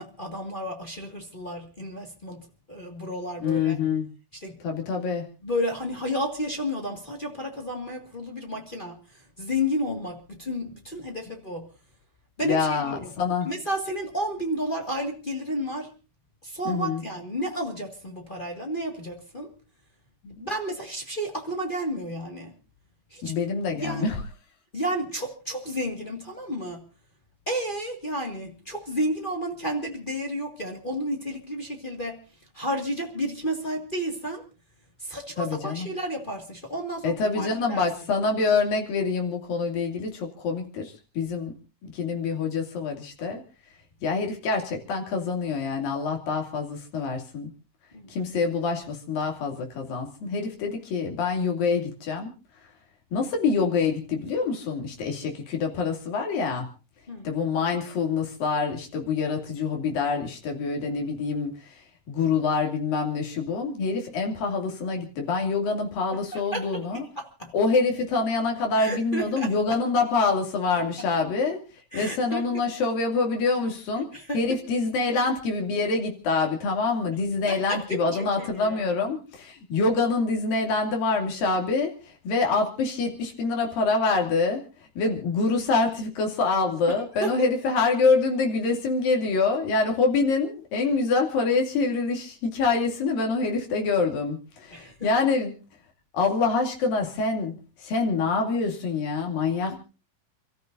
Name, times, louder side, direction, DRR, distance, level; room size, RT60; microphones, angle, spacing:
voice 1, 0.0-3.8 4.3-4.6 5.4-11.7 12.4-13.1 13.4-15.9 16.4-19.5 20.4-22.5 23.1-23.3 23.8-24.1 24.7-26.8 27.5-32.2 32.5-34.4 35.0-37.9 47.9-48.2 57.1-57.3 66.3-67.5 68.8-69.5 71.9-72.6 74.1-74.6 77.5-78.8 86.9-87.5 94.7-95.1, equal, 20° left, 1 dB, 1.4 m, -32 dB
voice 2, 3.4-4.1 4.6-5.3 12.4-13.5 16.7-17.0 20.2-20.4 23.2-24.2 35.4-35.9 37.0-41.5 41.8-43.4 44.0-47.5 48.1-52.3 53.1-56.7 57.2-67.0 67.5-71.6 71.9-84.6 85.0-95.5 96.1-99.8, left 4 dB, 85° left, 2 dB, 4.4 m, -26 dB
29.5 x 14.0 x 2.6 m, 0.35 s
omnidirectional pair, 3.9 m